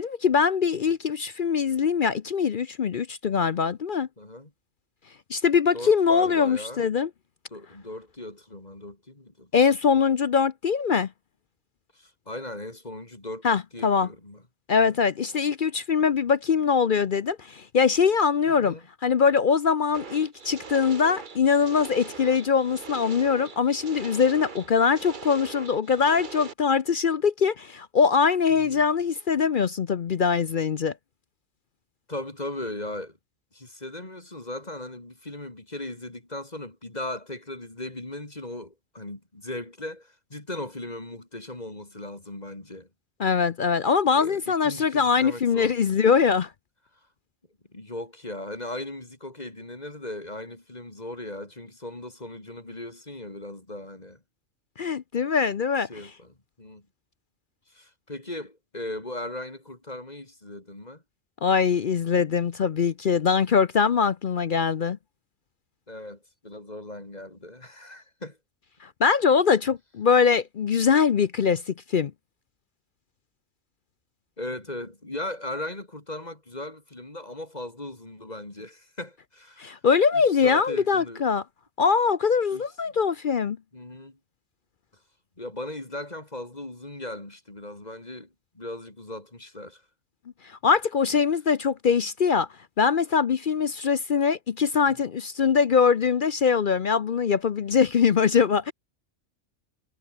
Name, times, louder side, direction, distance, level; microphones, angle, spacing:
voice 1, 0.0-4.1 5.3-7.1 9.5-11.1 13.4-14.1 14.7-18.8 19.0-30.9 43.2-46.5 54.8-55.9 61.4-65.0 68.8-72.1 79.6-81.4 81.8-83.6 90.6-92.5 92.8-98.7, left 6 dB, 50° left, 0.7 m, -22 dB
voice 2, 4.2-4.5 5.7-6.8 7.5-9.5 11.9-13.5 13.7-14.4 18.5-18.8 28.5-28.8 32.1-33.2 33.5-42.9 44.1-45.8 46.2-46.3 47.7-54.2 55.8-56.8 57.7-61.0 65.9-68.4 74.4-79.7 80.1-81.3 82.5-82.6 83.7-84.2 85.4-89.8 94.8-95.0, left 1 dB, 30° left, 3.3 m, -38 dB
sound 1, 19.9-26.5, right 5 dB, 40° right, 1.4 m, -41 dB
omnidirectional pair, 1.3 m